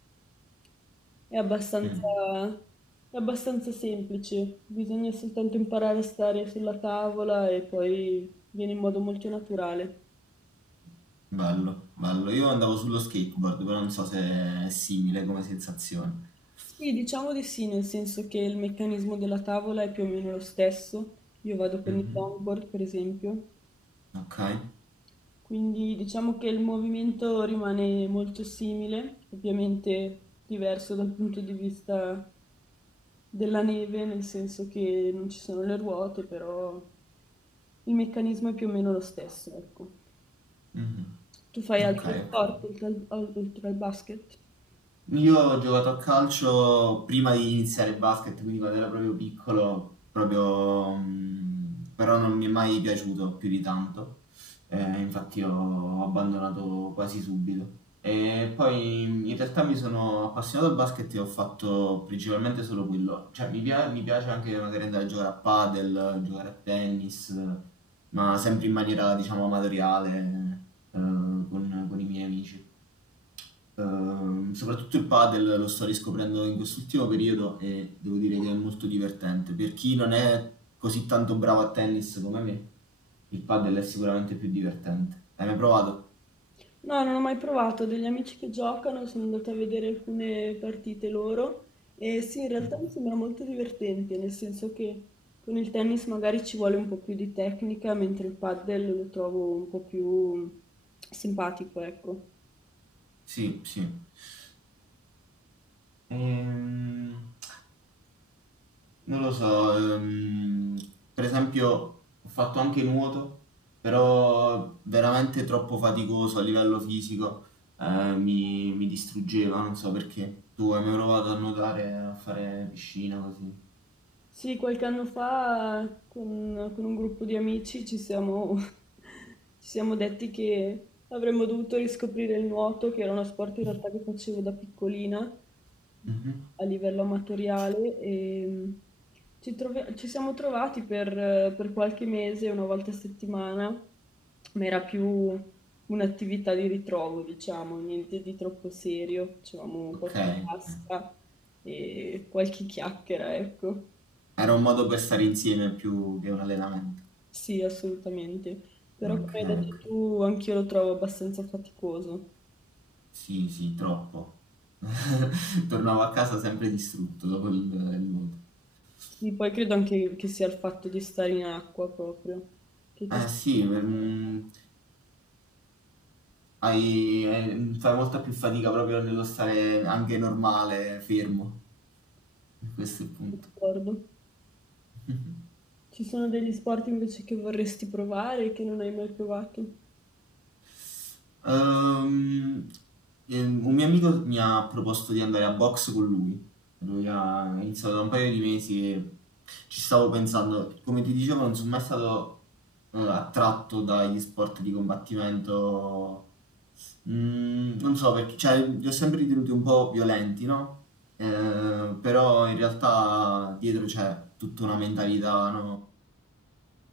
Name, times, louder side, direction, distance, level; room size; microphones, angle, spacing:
voice 1, 1.3-2.5 3.1-8.3 8.5-9.9 16.8-21.1 21.4-23.4 25.5-30.2 30.5-32.2 33.3-36.8 37.9-39.9 41.5-44.2 78.4-78.5 86.8-91.5 92.0-95.0 95.5-100.5 101.1-102.2 124.4-125.9 126.1-128.7 129.0-129.3 129.6-130.8 131.1-134.5 134.8-135.3 136.6-138.7 139.4-143.8 144.5-145.4 145.9-150.2 150.5-150.6 150.9-151.0 151.6-153.8 157.3-158.6 159.0-161.4 161.8-162.2 169.2-172.4 173.0-173.2 173.9-174.1 183.6-184.0 185.9-189.7, left 1 dB, 5° left, 1.4 m, -30 dB
voice 2, 11.3-16.2 21.9-22.2 24.1-24.7 40.7-41.1 41.8-42.2 45.1-49.9 50.1-54.1 54.4-57.7 58.0-67.6 68.1-70.6 70.9-72.6 73.4-73.5 73.8-80.5 80.8-82.6 83.3-85.1 85.4-86.0 103.3-104.5 106.1-107.6 109.1-110.8 111.2-111.9 112.4-113.3 113.8-117.4 117.8-120.3 120.6-123.6 136.1-136.4 150.1-150.8 154.4-156.9 159.0-159.6 163.2-164.3 164.8-168.4 173.1-174.4 176.6-181.5 182.6-183.4 185.1-185.4 190.8-191.1 191.4-192.7 193.3-196.4 196.8-199.1 199.5-202.3 202.9-206.2 206.8-210.7 211.2-215.8, right 2 dB, 80° right, 2.1 m, -27 dB
25.0 x 9.3 x 2.5 m
head